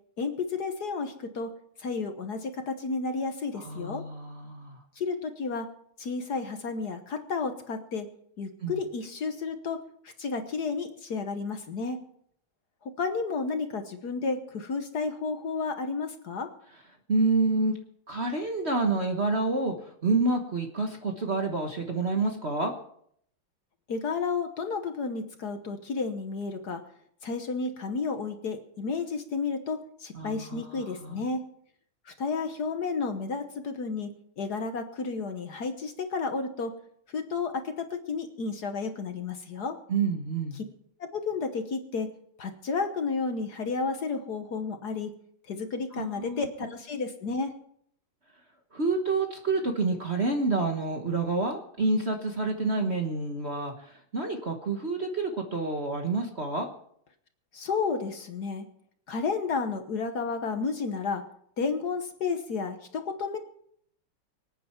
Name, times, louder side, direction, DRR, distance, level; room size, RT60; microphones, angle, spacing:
voice 1, 0.2-1.5 1.8-4.0 4.9-5.7 6.0-8.1 8.4-12.0 12.8-16.5 23.9-26.8 27.2-31.4 32.0-34.1 34.4-36.7 37.1-39.8 40.6-40.7 41.0-42.1 42.4-45.1 45.5-47.5 57.5-58.7 59.1-61.2 61.6-63.4, left 4 dB, 55° left, 7 dB, 1.5 m, -32 dB
voice 2, 3.5-4.8 8.6-8.8 17.1-17.8 18.1-22.7 30.1-31.2 39.9-40.6 45.9-46.5 48.7-56.7, right 3 dB, 35° right, 4 dB, 1.2 m, -28 dB
24.5 x 9.2 x 4.4 m, 0.66 s
omnidirectional pair, 2.4 m